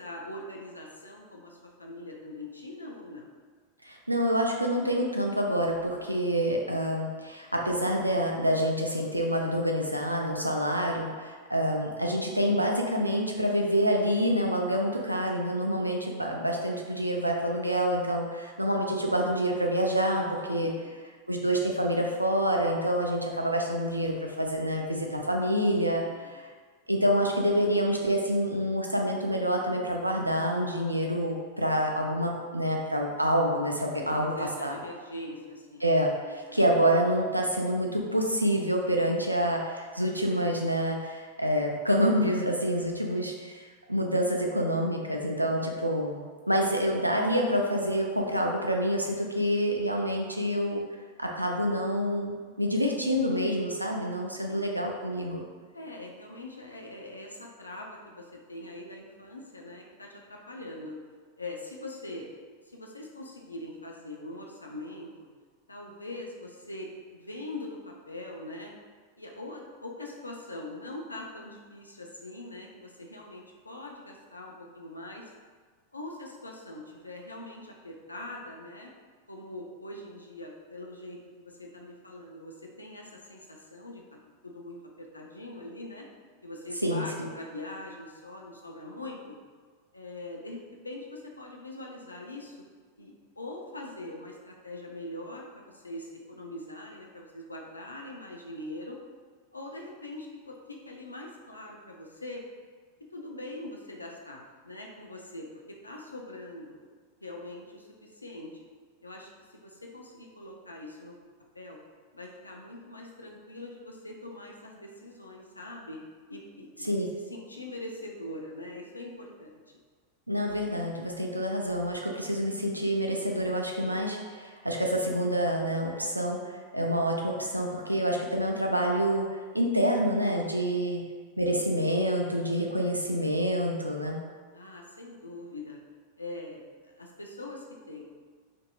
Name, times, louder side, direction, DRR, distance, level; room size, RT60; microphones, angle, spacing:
voice 1, 0.0-3.3 20.3-20.9 26.0-26.4 34.0-35.9 36.2-36.6 45.5-45.8 54.2-54.7 55.7-61.0 61.4-62.3 62.6-65.3 65.7-68.7 69.2-75.2 75.9-78.9 79.3-84.0 84.4-86.1 86.4-89.4 89.9-92.6 93.0-99.0 99.5-102.4 103.0-105.5 105.8-106.8 107.2-108.6 109.0-111.1 111.5-111.8 112.1-116.0 116.3-119.6 134.5-135.8 136.2-138.0, left 1 dB, 80° left, 0 dB, 0.4 m, -42 dB
voice 2, 3.8-20.7 21.3-26.4 26.9-34.3 34.6-34.7 35.8-50.8 51.2-55.4 86.8-87.3 116.8-117.1 120.3-131.0 131.4-134.2, equal, 85° right, 1 dB, 0.3 m, -27 dB
2.6 x 2.6 x 2.3 m, 1.5 s
figure-of-eight pair, 90°, 0 cm